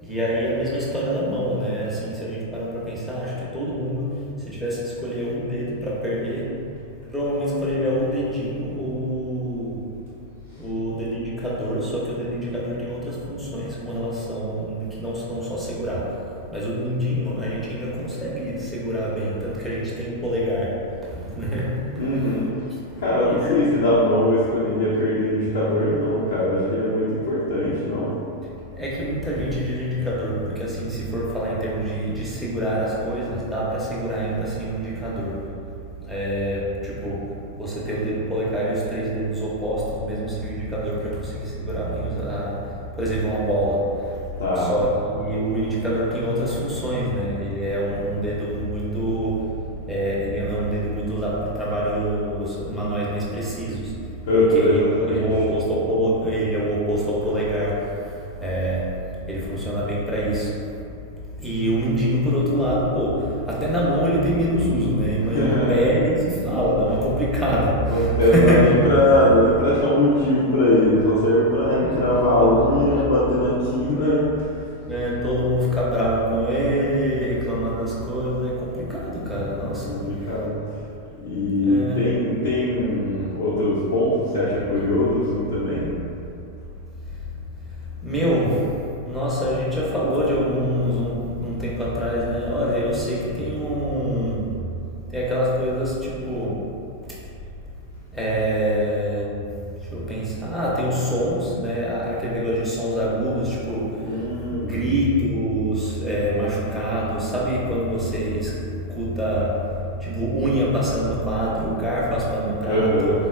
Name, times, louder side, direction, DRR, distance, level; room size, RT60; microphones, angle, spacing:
voice 1, 0.0-6.7 7.1-9.9 10.6-16.2 16.5-22.5 22.9-23.7 28.7-35.6 36.0-60.8 61.4-68.9 71.8-72.6 72.9-73.0 74.8-80.5 81.6-82.1 87.0-87.2 87.6-94.7 95.1-96.8 97.1-97.2 98.1-113.3, equal, 5° left, -7 dB, 0.7 m, -25 dB
voice 2, 21.9-22.5 23.0-28.2 44.4-44.8 54.3-55.4 65.2-65.8 67.7-74.6 77.1-77.3 79.7-80.8 81.2-85.9 104.0-104.8 112.6-113.2, left 1 dB, 55° left, -8 dB, 0.4 m, -21 dB
4.0 x 2.1 x 2.3 m, 2.5 s
figure-of-eight pair, 90°, 0 cm